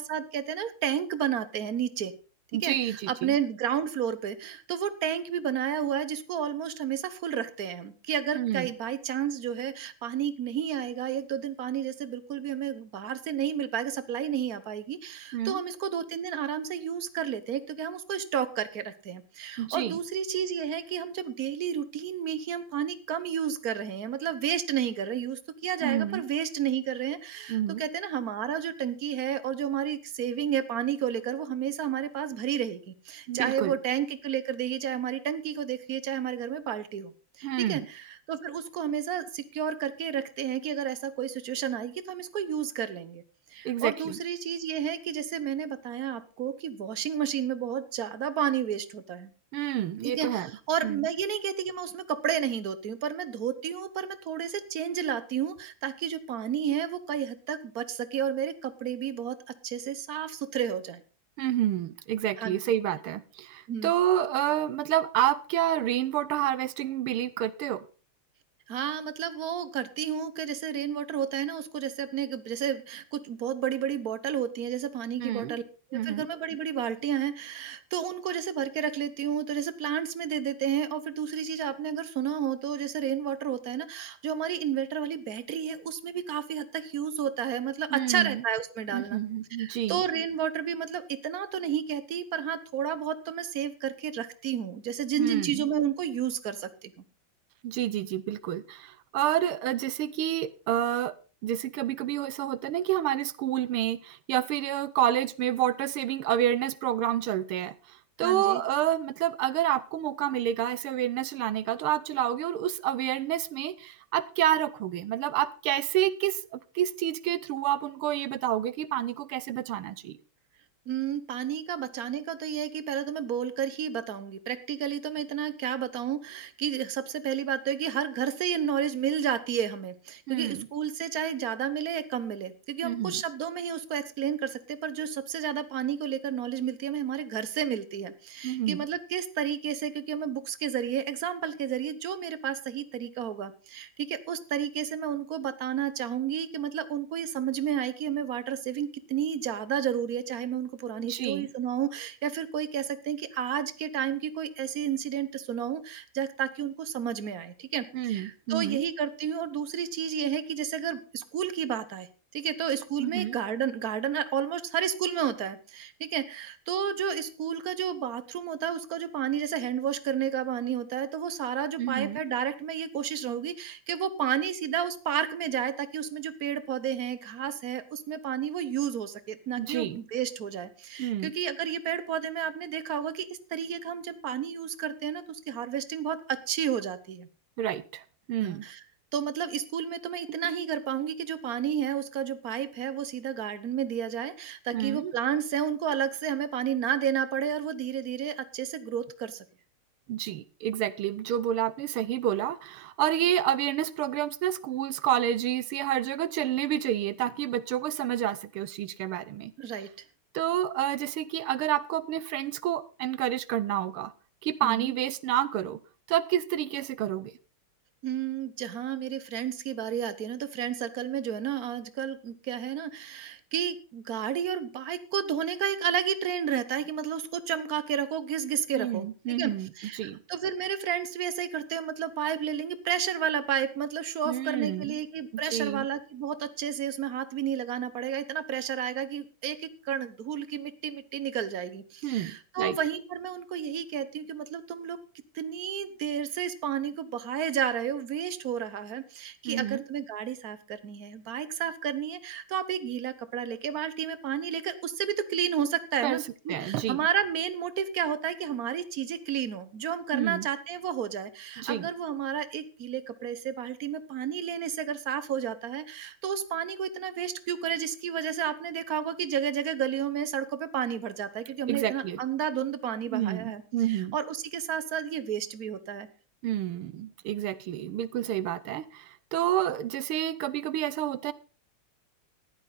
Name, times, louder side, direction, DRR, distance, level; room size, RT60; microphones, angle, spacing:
voice 1, 0.0-2.1 2.6-43.2 43.5-49.3 50.0-59.4 59.6-61.0 62.4-62.6 63.7-63.9 68.7-75.6 75.9-89.2 89.6-96.9 108.2-108.6 120.9-162.1 162.3-187.3 188.4-188.8 189.1-199.4 209.6-209.9 214.6-214.9 218.0-245.0 245.3-273.6 273.9-276.1, right 9 dB, 55° right, 13 dB, 1.2 m, -31 dB
voice 2, 2.5-3.4 8.4-8.7 15.3-15.6 19.6-20.0 25.8-26.2 27.5-27.9 33.3-33.8 37.4-37.9 43.7-44.2 49.5-50.5 50.8-51.1 61.4-67.9 75.2-75.6 75.9-76.3 87.9-88.4 88.9-90.0 95.2-95.6 97.6-101.1 101.4-120.2 130.3-130.7 132.8-133.2 138.4-138.9 151.1-151.5 157.9-158.9 163.0-163.4 171.8-172.2 179.6-180.0 181.0-181.3 187.6-188.0 188.3-188.7 194.7-195.1 200.1-209.5 210.3-214.1 214.4-215.8 216.1-217.3 228.8-230.2 234.3-235.0 235.3-235.9 242.0-242.8 249.5-249.8 256.0-256.2 256.5-257.1 260.1-260.5 261.6-261.9 271.7-272.2 273.1-274.2 276.4-281.3, right 12 dB, 80° right, 14 dB, 1.6 m, -29 dB
15.0 x 11.0 x 4.0 m, 0.36 s
omnidirectional pair, 2.4 m